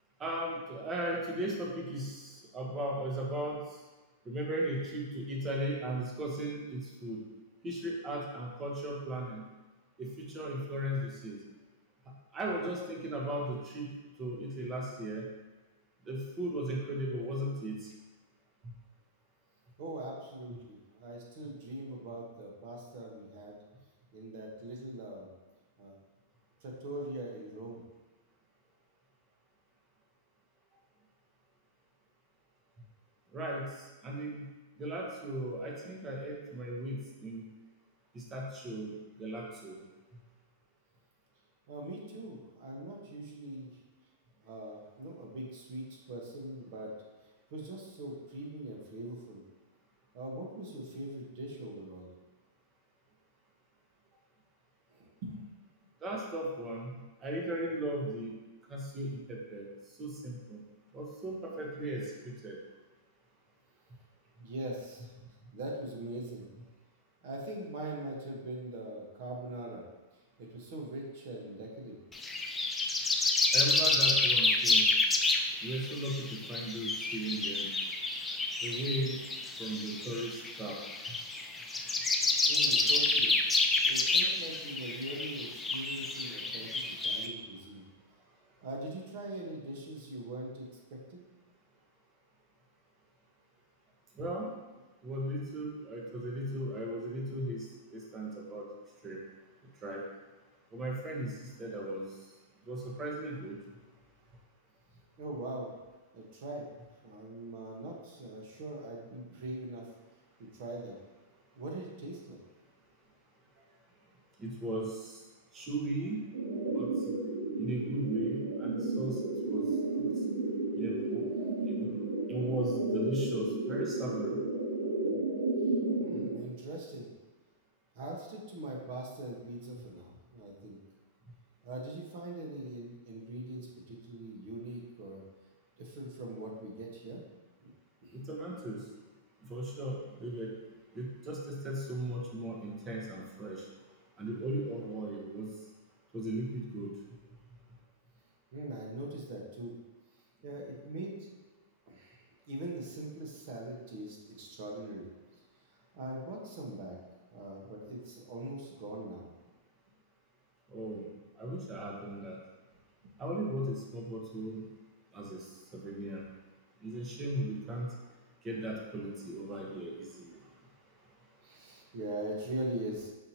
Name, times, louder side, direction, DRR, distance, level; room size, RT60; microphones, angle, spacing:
voice 1, 0.2-3.6 4.3-7.2 7.6-9.4 10.0-11.4 12.3-13.9 14.2-15.2 16.1-17.8 33.3-33.7 34.0-34.5 34.8-37.4 38.1-38.9 39.2-39.7 56.0-56.9 57.2-58.3 58.7-59.7 60.0-60.6 60.9-62.0 62.4-62.6 73.5-74.8 75.6-77.7 78.6-79.2 79.6-80.7 94.2-94.5 95.0-97.7 97.9-98.6 99.0-99.2 99.8-100.0 100.7-101.3 101.6-102.0 102.7-103.6 114.4-115.2 115.5-116.2 116.7-116.9 117.6-119.6 120.0-120.1 120.7-121.3 121.7-122.0 122.3-124.4 138.1-138.8 139.5-140.5 140.9-143.6 144.2-145.5 146.1-146.9 160.7-161.1 161.4-162.4 163.2-164.6 165.1-165.4 165.7-166.2 166.8-167.9 168.4-170.3, right 1 dB, 20° right, -2 dB, 0.9 m, -37 dB
voice 2, 19.8-23.6 24.1-25.3 25.8-26.0 26.6-27.8 41.7-43.7 44.4-46.9 47.5-49.4 50.1-52.1 54.9-55.5 64.4-65.1 65.5-66.5 67.2-69.8 70.4-72.0 82.5-83.3 83.8-87.8 88.6-91.2 105.2-105.7 106.1-106.6 107.0-109.9 110.4-111.0 111.6-112.4 126.0-127.1 127.9-130.8 131.6-135.2 135.8-137.2 137.6-137.7 138.0-138.2 148.5-149.7 150.4-151.3 151.9-152.2 152.5-155.1 155.9-157.0 157.3-159.3 161.0-161.1 162.0-162.1 163.0-163.1 171.4-173.1, right 1 dB, 55° right, -1 dB, 1.1 m, -42 dB
sound 1, 72.1-87.3, left 3 dB, 10° left, 0.3 m, -29 dB
sound 2, 116.3-126.3, right 2 dB, 90° right, 1.0 m, -33 dB
5.7 x 2.8 x 2.8 m, 1.2 s
hypercardioid pair, 130°, 0 cm